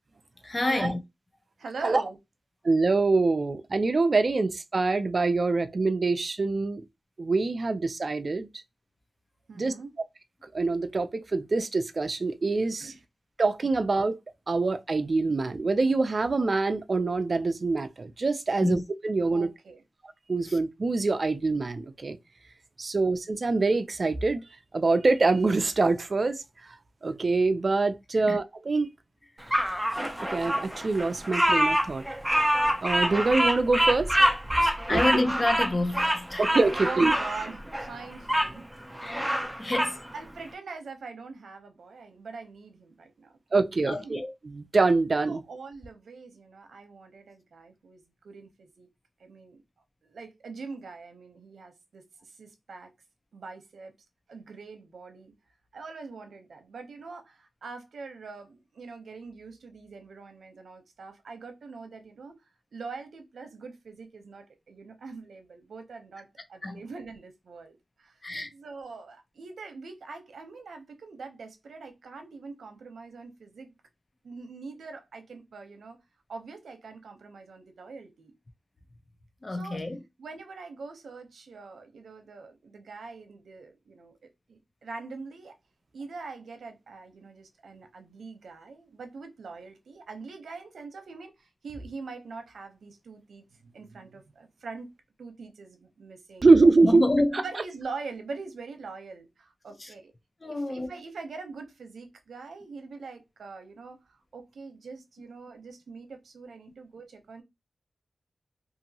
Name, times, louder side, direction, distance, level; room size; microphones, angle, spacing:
voice 1, 0.4-1.0 18.6-18.8 20.5-20.6 28.2-28.4 34.6-36.5 39.0-39.3 39.6-40.0 43.9-44.3 66.6-66.8 68.2-68.5 79.4-80.0 96.8-97.4 99.8-99.9 100.4-100.9, left 1 dB, 35° left, 0.7 m, -28 dB
voice 2, 1.6-2.2 9.5-9.9 12.8-13.0 19.3-19.8 36.8-39.0 40.1-43.6 43.9-44.2 45.2-48.9 49.2-49.6 50.0-52.9 53.3-53.9 54.3-55.3 55.7-62.4 62.7-68.2 68.5-73.7 74.2-76.0 76.3-78.3 79.5-79.9 80.2-85.6 85.9-94.9 95.2-96.5 97.4-100.1 100.4-107.4, right 4 dB, 85° right, 0.7 m, -43 dB
voice 3, 2.6-6.8 7.2-8.5 9.6-9.7 10.5-12.9 13.4-14.2 14.5-19.5 20.3-22.2 22.8-24.4 24.7-26.4 27.0-28.9 30.3-32.0 32.8-34.2 34.9-35.0 36.4-37.1 43.5-44.2 44.5-45.4 96.4-97.0, right 3 dB, 50° right, 0.4 m, -24 dB
Bird vocalization bird call bird song, 29.5-38.5 38.9-40.0, equal, 5° right, 0.6 m, -26 dB
2.8 x 2.6 x 2.7 m
wide cardioid pair, 70°, 0 cm